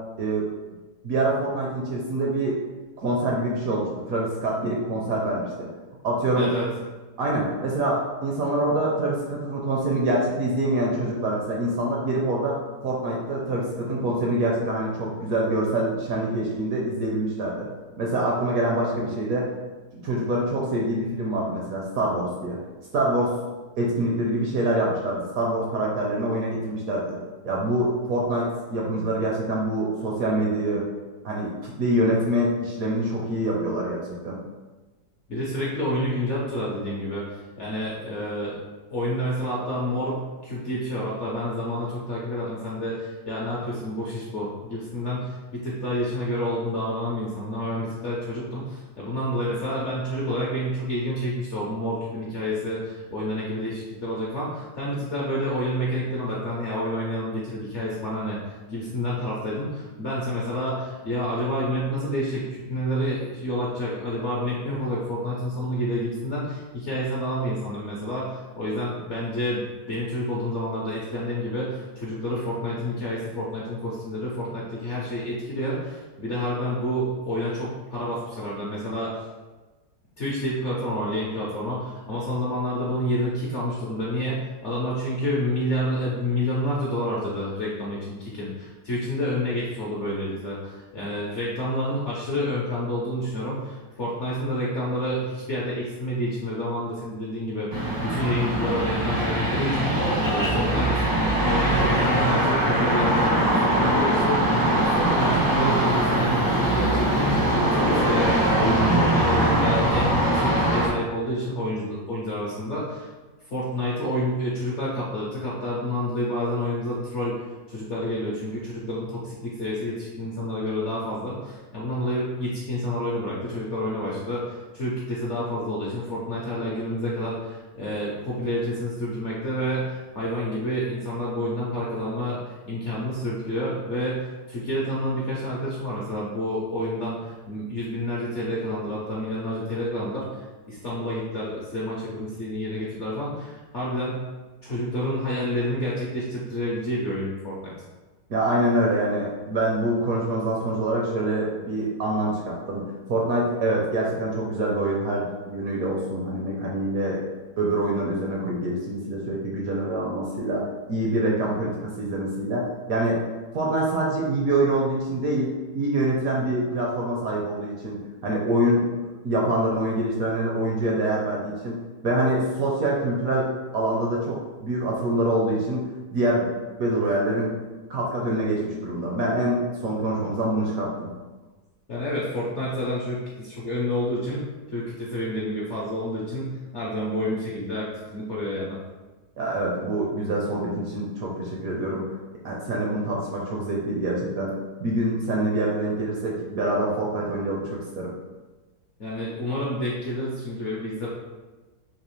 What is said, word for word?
e, bir ara Fortnite'ın içerisinde bir konser gibi bir şey olmuştu. Travis Scott diye bir konser vermişti. Atıyorum. Evet. Aynen. Mesela insanlar orada Travis Scott'ın konserini gerçekten izleyemeyen çocuklar, mesela insanlar gelip orada Fortnite'da Travis Scott'ın konserini gerçekten hani çok güzel görsel şenlik eşliğinde izleyebilmişlerdi. Mesela aklıma gelen başka bir şey de çocukların çok sevdiği bir film vardı mesela, Star Wars diye. Star Wars etkinlikleri gibi şeyler yapmışlardı. Star Wars karakterlerini oyuna getirmişlerdi. Ya bu Fortnite yapımcıları gerçekten bu sosyal medyayı, hani kitleyi yönetme işlemini çok iyi yapıyorlar gerçekten. Bir de sürekli oyunu güncel tutuyorlar dediğim gibi. Yani e, oyunda mesela hatta Mor Cube diye bir şey var. Hatta ben zamanında çok takip ederdim. Sen de ya ne yapıyorsun, boş iş bu gibisinden bir tık daha yaşına göre olduğunu davranan bir insanım. Ama ben bir tık daha çocuktum. Ya bundan dolayı mesela ben çocuk olarak benim çok ilgimi çekmişti o Mor Cube'un hikayesi, oyunda ne gibi değişiklikler olacak falan. Ben bir tık daha böyle oyun mekaniklerine odaklandım. Ya oyun oynayalım, geçelim, hikayesi bana ne gibisinden taraftaydım. Bense mesela ya acaba map nasıl değişecek, neleri yol açacak, acaba map mi olacak, Fortnite'ın sonu mu geliyor gibisinden hikayesine dalan bir insanım mesela. O yüzden bence benim çocuk olduğum zamanlarda etkilendiğim gibi çocukları Fortnite'ın hikayesi, Fortnite'ın kostümleri, Fortnite'deki her şey etkiliyor. Bir de harbiden bu oyuna çok para basmışlar harbiden. Mesela Twitch diye bir platform var, yayın platformu. Ama son zamanlarda bunun yerini Kick almış durumda. Niye? Adamlar çünkü milyar, milyonlarca dolar harcadı reklamı için Kick'in. Twitch'in de önüne geçmiş oldu böylelikle. Yani reklamların aşırı ön planda olduğunu düşünüyorum. Fortnite'ın da reklamları hiçbir yerde eksilmediği için ve zamanında senin dediğin gibi bütün yayıncılara reklam verdikleri için Fortnite'ı oyun, çocuklar katladı. Hatta bundan dolayı bazen oyunumuza troll çocuklar geliyor. Çünkü çocukların toksiklik seviyesi yetişkin insanlara göre daha fazla. Yani bundan dolayı yetişkin insanlar oyunu bıraktı, çocuklar oyuna başladı. Çocuk kitlesi daha fazla olduğu için Fortnite hala günümüze kadar e, popülaritesini sürdürmekte ve hayvan gibi insanlar bu oyundan para kazanma imkanını sürdürüyor. Ve Türkiye'de tanıdığım birkaç tane arkadaşım var mesela bu oyundan yüz binlerce T L kazandılar, hatta milyonlarca T L kazandılar. İstanbul'a gittiler, sinema çekimi istediğini yere getirdiler falan. Harbiden çocukların hayallerini gerçekleştirebileceği bir oyun Fortnite. Ya aynen öyle yani. Ben bu konuşmamızdan sonuç olarak şöyle bir anlam çıkarttım. Fortnite evet gerçekten çok güzel bir oyun. Her yönüyle olsun, hani mekaniğiyle, öbür oyunların üzerine koyup geliştirmesiyle, sürekli güncelleme almasıyla, iyi bir reklam politikası izlemesiyle. Yani Fortnite sadece iyi bir oyun olduğu için değil, iyi yönetilen bir platforma sahip olduğu için, hani oyun yapanların, oyun geliştirenlerin oyuncuya değer verdiği için ve hani sosyal kültürel alanda da çok büyük atılımları olduğu için diğer Battle Royale'lerin kat kat önüne geçmiş durumda. Ben en son konuşmamızdan bunu çıkarttım. Yani evet, Fortnite zaten çocuk kitlesi çok önde olduğu için, çocuk kitlesi benim dediğim gibi fazla olduğu için her zaman bu oyun bir şekilde aktifliğini koruyor yani. Ya evet, bu güzel sohbetin için çok teşekkür ediyorum. Yani seninle bunu tartışmak çok zevkliydi gerçekten. Bir gün seninle bir yerden denk gelirsek beraber Fortnite oynayalım, çok isterim. Yani umarım denk geliriz çünkü biz de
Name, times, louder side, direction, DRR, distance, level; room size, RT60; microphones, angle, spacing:
voice 1, 1.0-2.6 3.0-5.7 6.0-6.5 7.2-12.6 12.8-17.7 18.0-19.5 19.9-22.6 22.9-23.3 23.8-27.2 27.4-30.8 31.2-34.4 148.3-152.8 153.1-157.2 157.6-163.2 163.5-171.8 172.0-176.5 176.8-177.5 177.9-181.1 189.4-192.1 192.4-194.5 194.8-198.1, right 1 dB, 65° right, -2 dB, 0.9 m, -25 dB
voice 2, 6.4-6.7 35.3-38.6 38.9-58.4 58.7-79.2 80.2-113.1 113.5-117.3 117.7-144.2 144.6-147.7 181.9-188.8 199.0-201.1, equal, 60° left, -5 dB, 0.8 m, -29 dB
sound 1, 97.7-110.9, right 1 dB, 25° right, 0.5 m, -22 dB
4.0 x 2.7 x 3.1 m, 1.2 s
omnidirectional pair, 1.9 m